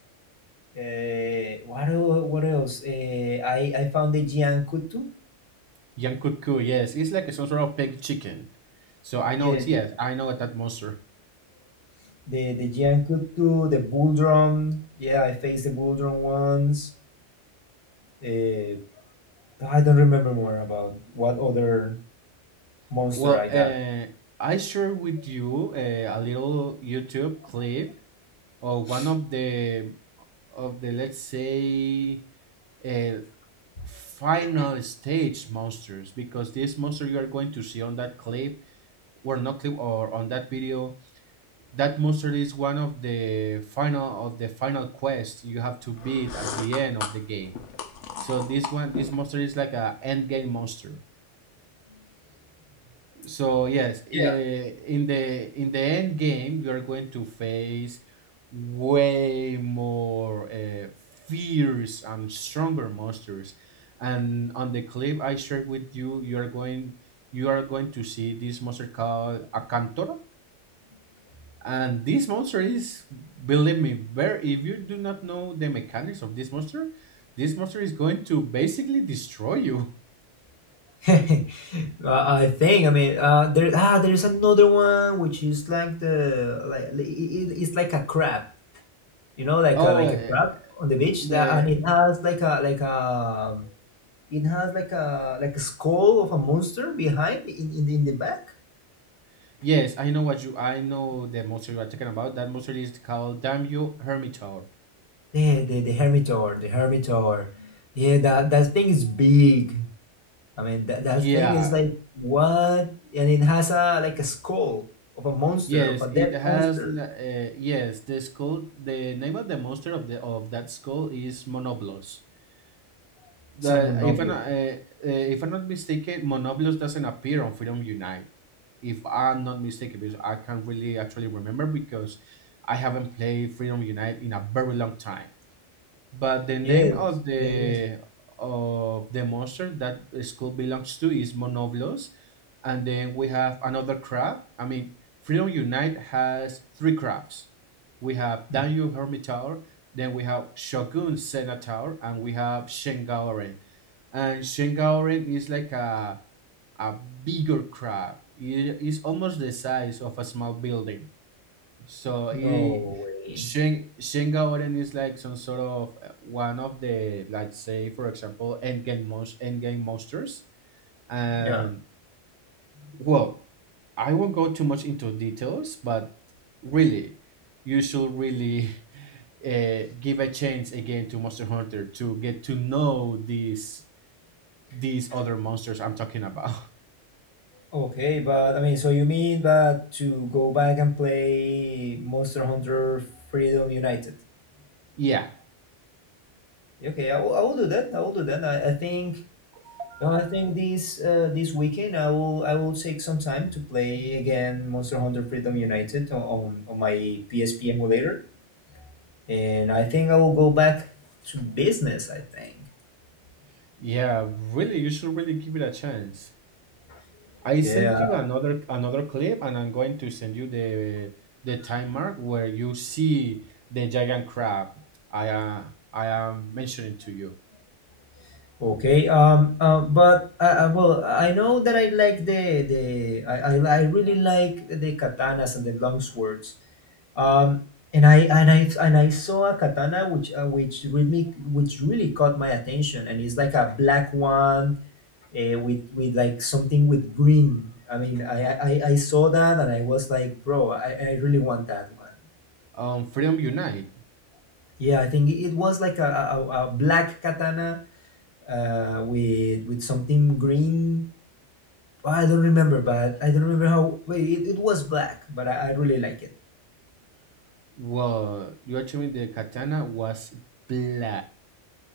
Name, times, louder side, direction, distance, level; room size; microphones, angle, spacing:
voice 1, 0.8-5.1 9.4-9.8 12.3-16.9 18.2-18.8 19.6-22.0 22.9-23.7 28.9-29.1 54.1-54.3 81.0-88.4 89.4-90.5 90.8-93.6 94.3-98.4 105.3-109.8 110.6-111.9 112.2-114.8 115.2-116.9 123.7-124.3 136.6-137.0 137.4-137.8 148.5-148.6 162.3-163.5 171.4-171.7 187.7-193.0 193.3-194.1 196.8-199.2 200.0-208.2 209.3-210.8 211.2-212.5 216.9-217.0 217.6-218.2 228.6-236.5 237.2-237.6 237.9-244.8 245.3-252.1 254.8-257.8 258.5-261.0 262.0-266.3, left 3 dB, 55° left, 1.0 m, -22 dB
voice 2, 6.0-8.5 9.0-11.0 23.2-24.1 24.4-28.0 28.6-29.9 30.5-32.2 32.8-33.3 33.8-38.5 39.2-40.9 41.7-47.6 48.2-51.0 53.2-58.0 58.5-60.9 61.3-63.5 64.0-66.9 67.3-70.2 71.6-76.9 77.4-79.9 89.8-90.3 91.2-91.7 99.6-104.6 111.0-111.8 115.7-122.2 123.5-128.2 128.8-132.4 132.7-135.3 136.1-138.0 138.4-142.1 142.6-144.9 145.3-147.4 148.0-149.6 149.9-153.5 154.1-156.2 156.8-161.1 161.9-162.8 163.3-170.4 171.1-171.8 173.0-173.4 174.0-176.1 176.6-177.1 177.7-183.8 184.7-186.7 195.0-195.3 199.6-200.4 213.8-216.3 217.4-221.1 221.4-224.7 225.1-227.3 252.8-253.9 267.8-270.3 270.7-271.2, right 6 dB, 70° right, 0.8 m, -27 dB
sound 1, 46.0-49.2, left 7 dB, 80° left, 0.9 m, -35 dB
6.1 x 3.0 x 2.2 m
omnidirectional pair, 1.2 m